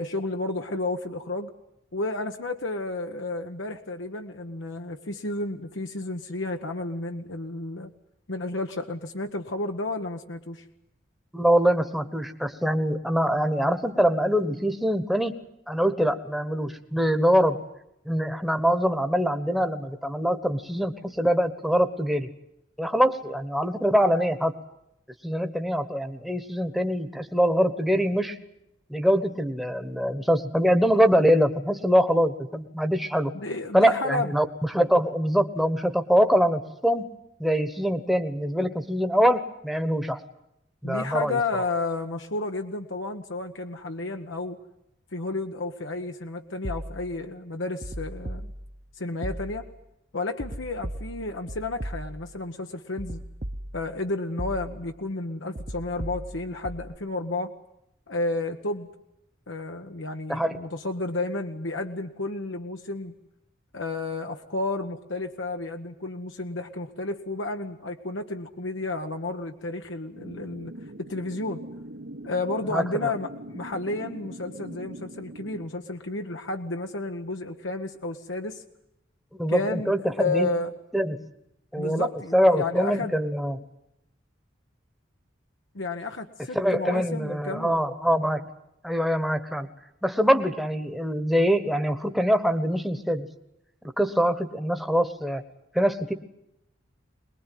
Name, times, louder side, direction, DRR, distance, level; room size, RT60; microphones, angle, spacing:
voice 1, 0.0-1.5 1.9-7.9 8.3-10.6 33.3-34.3 40.8-44.6 45.1-48.5 49.0-49.7 50.1-53.2 53.7-57.5 58.1-58.9 59.5-63.1 63.7-70.7 71.0-71.6 72.2-78.6 79.5-80.7 81.8-83.2 85.7-87.8, left 2 dB, 75° left, 5 dB, 1.3 m, -32 dB
voice 2, 11.3-17.6 18.0-22.3 22.8-24.5 25.2-28.4 28.9-33.3 33.7-34.4 34.7-37.1 37.4-40.2 40.8-41.4 60.3-60.5 72.7-73.1 79.3-80.5 80.9-81.2 81.7-83.6 86.5-88.4 88.8-89.7 90.0-93.3 94.0-95.4 95.7-96.1, equal, ahead, 7 dB, 1.3 m, -24 dB
sound 1, 46.6-47.3 47.8-48.9 49.2-49.9 50.4-52.4 53.0-54.0 54.4-55.0 55.6-57.0, right 1 dB, 40° right, 1.1 m, -37 dB
sound 2, 70.1-75.7, right 1 dB, 70° right, 1.4 m, -42 dB
23.0 x 21.0 x 9.2 m, 0.83 s
head